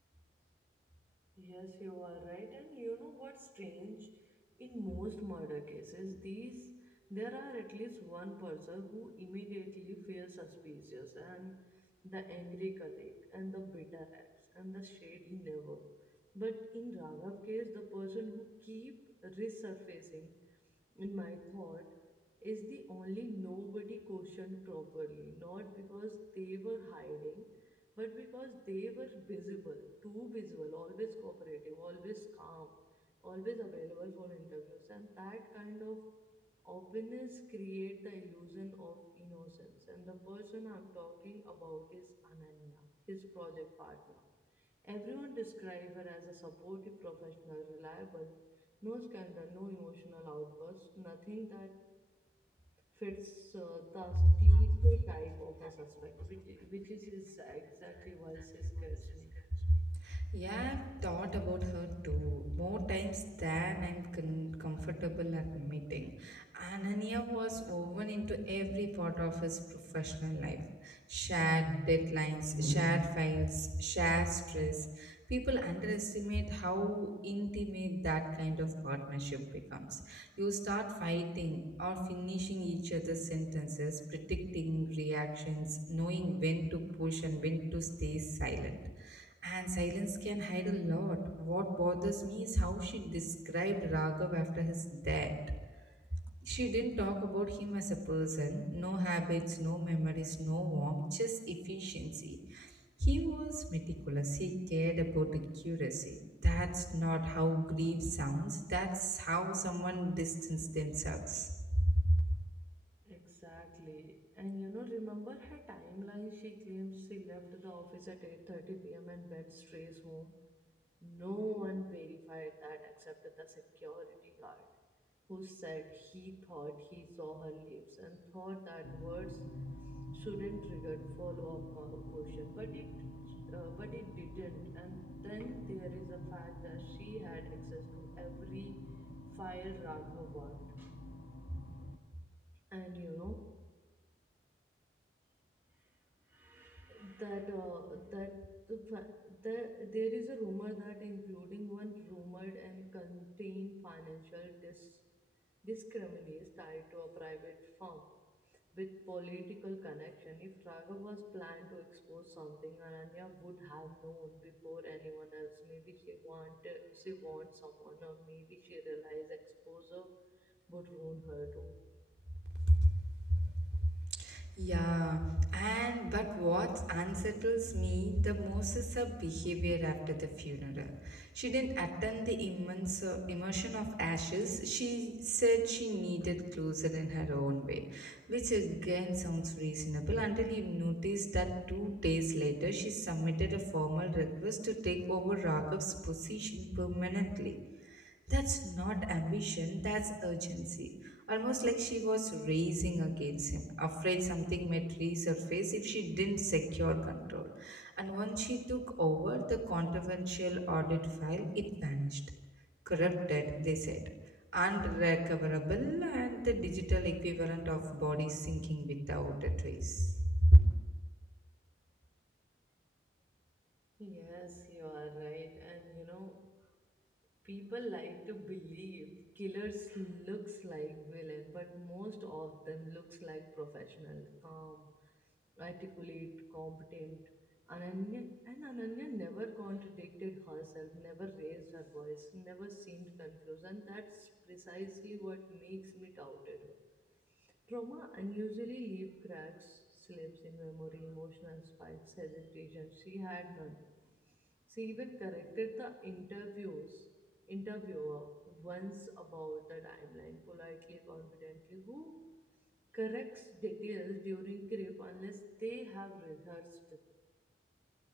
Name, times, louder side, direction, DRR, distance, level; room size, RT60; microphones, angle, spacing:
voice 1, 1.4-4.2 4.6-11.7 12.0-15.8 16.3-20.4 21.0-21.9 22.4-27.4 28.0-32.8 33.2-36.1 36.6-42.8 43.1-44.2 44.8-48.4 48.8-51.8 52.9-59.3 96.3-96.4 102.4-102.5 113.0-120.4 121.0-124.7 125.3-129.4 130.1-132.9 133.5-140.9 141.5-141.6 142.7-143.6 146.3-155.0 155.6-158.1 158.7-170.1 170.7-171.8 224.0-226.5 227.4-234.9 235.6-237.3 237.7-246.7 247.4-253.8 254.7-257.1 257.5-262.2 262.9-267.0, right 1 dB, 10° right, 0 dB, 2.0 m, -46 dB
voice 2, 60.0-95.3 96.4-102.7 103.0-106.2 106.4-111.5 111.8-112.1 172.7-172.8 174.1-175.2 175.5-197.6 197.8-212.2 212.8-214.0 214.5-220.1 220.4-220.6, right 1 dB, 70° right, 3 dB, 3.5 m, -34 dB
sound 1, 128.8-142.0, left 1 dB, 90° left, 1.9 m, -48 dB
25.0 x 15.5 x 9.5 m, 1.3 s
head